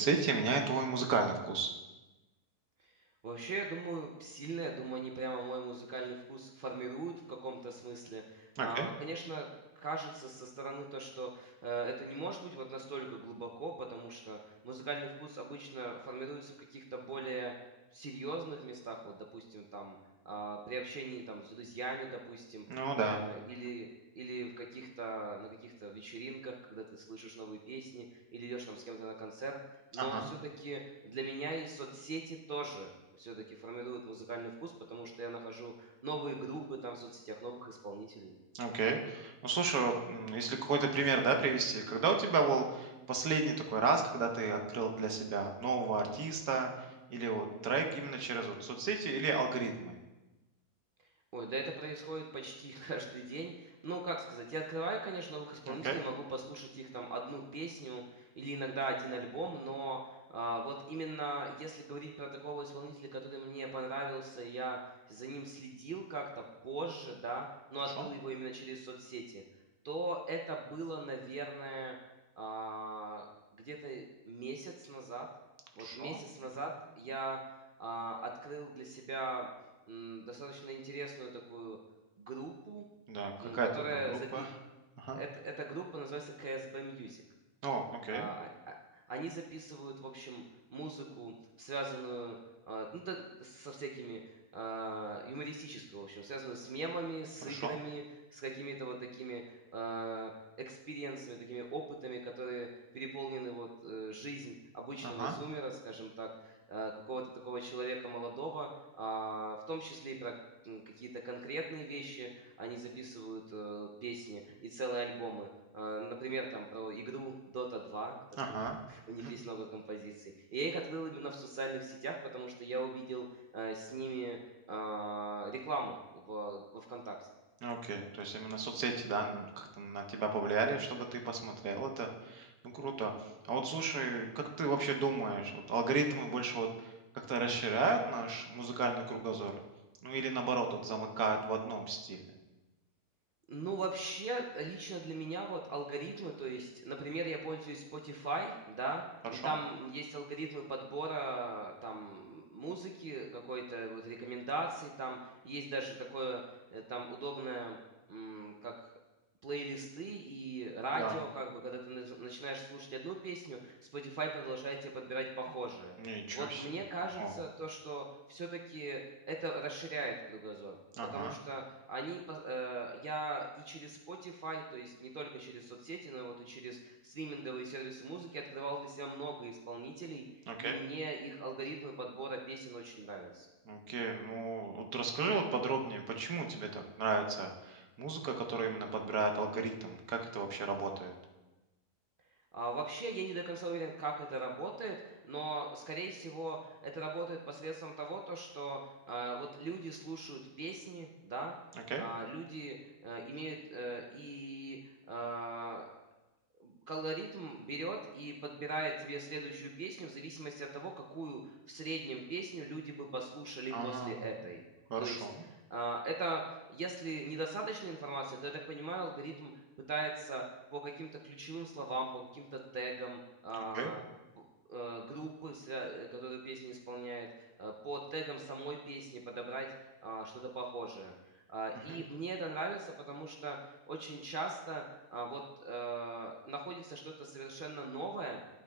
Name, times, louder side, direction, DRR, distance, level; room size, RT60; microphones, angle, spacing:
voice 1, 0.0-1.7 8.6-8.9 22.7-23.3 30.0-30.3 38.5-50.0 55.7-56.0 68.0-68.1 75.8-76.2 83.1-84.5 85.0-85.2 87.6-88.3 97.5-97.8 105.0-105.4 118.4-118.8 119.2-119.3 127.6-139.5 140.0-142.3 149.3-149.5 160.9-161.2 166.0-166.6 167.2-167.3 171.0-171.3 180.5-180.8 183.7-191.1 201.7-202.1 213.7-214.1 214.9-215.4 223.7-223.9 231.9-232.0, right 4 dB, 70° right, 4 dB, 1.3 m, -34 dB
voice 2, 2.8-9.5 9.8-17.5 17.9-20.0 20.3-22.6 22.9-23.9 24.2-29.6 29.9-38.3 51.3-69.4 69.8-72.0 72.4-73.3 73.6-75.3 75.8-77.4 77.8-79.5 79.9-81.8 82.2-82.8 83.4-84.5 85.1-87.2 88.1-90.4 90.7-92.4 92.7-98.0 98.3-100.3 100.6-102.7 102.9-108.7 109.0-110.3 110.6-115.5 115.7-118.2 118.5-124.4 124.7-127.3 143.5-149.0 149.3-156.4 156.7-157.8 158.1-158.9 159.4-169.0 169.3-170.8 171.1-171.6 171.9-180.2 180.6-183.5 192.5-201.5 202.0-202.8 203.0-205.9 206.6-214.6 215.0-219.5 219.9-220.4 220.7-224.0 224.3-234.8 235.1-238.4, right 3 dB, 90° right, 2 dB, 0.4 m, -41 dB
10.0 x 8.8 x 2.2 m, 1.1 s
omnidirectional pair, 1.6 m